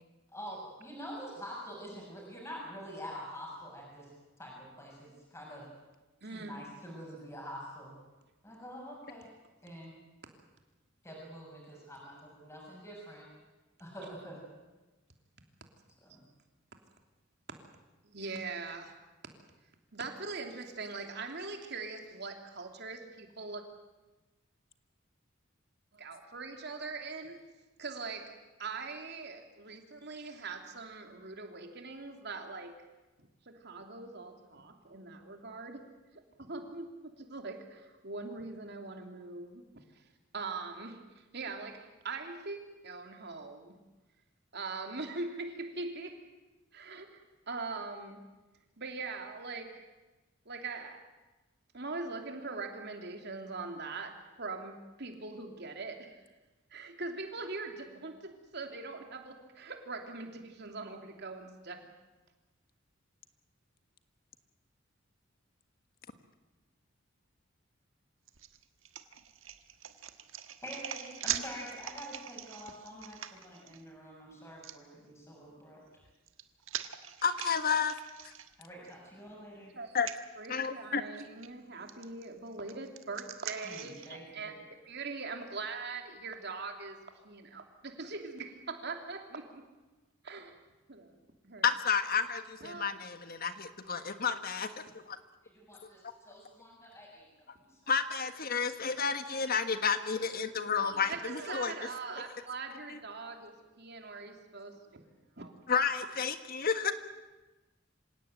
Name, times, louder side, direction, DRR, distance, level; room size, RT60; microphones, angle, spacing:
voice 1, 0.3-4.1 4.4-5.7 6.2-7.9 8.4-9.3 9.6-9.9 11.0-13.3 13.8-14.4 16.0-16.2 70.6-75.8 78.6-79.7 83.6-84.5 95.4-97.3 97.6-97.9 98.8-99.3 100.6-100.7, equal, 15° left, -2 dB, 7.1 m, -46 dB
voice 2, 6.2-6.5 18.0-19.0 19.9-23.6 25.9-27.4 27.8-32.7 33.5-35.9 36.4-39.7 40.3-41.0 41.3-43.8 44.5-46.3 46.7-47.2 47.5-48.2 48.8-49.8 50.4-51.1 51.7-56.2 56.7-61.9 79.7-80.0 80.4-84.5 84.8-87.0 87.2-89.6 90.2-90.6 90.9-91.2 91.4-91.6 92.6-92.9 100.8-105.0 105.4-105.5, right 3 dB, 55° right, 4 dB, 3.0 m, -42 dB
sound 1, 68.3-73.8 74.6-74.8 75.9-78.9 79.3-79.4 80.0-80.2 81.1-81.5 81.9-84.1, right 10 dB, 85° right, 1.4 m, -42 dB
voice 3, 77.2-78.0 78.2-78.3 79.9-80.1 80.5-81.0 91.6-94.7 95.1-95.2 97.9-101.7 102.9-103.0 105.7-106.9, left 6 dB, 50° left, 9 dB, 1.6 m, -31 dB
26.5 x 17.0 x 9.2 m, 1.1 s
head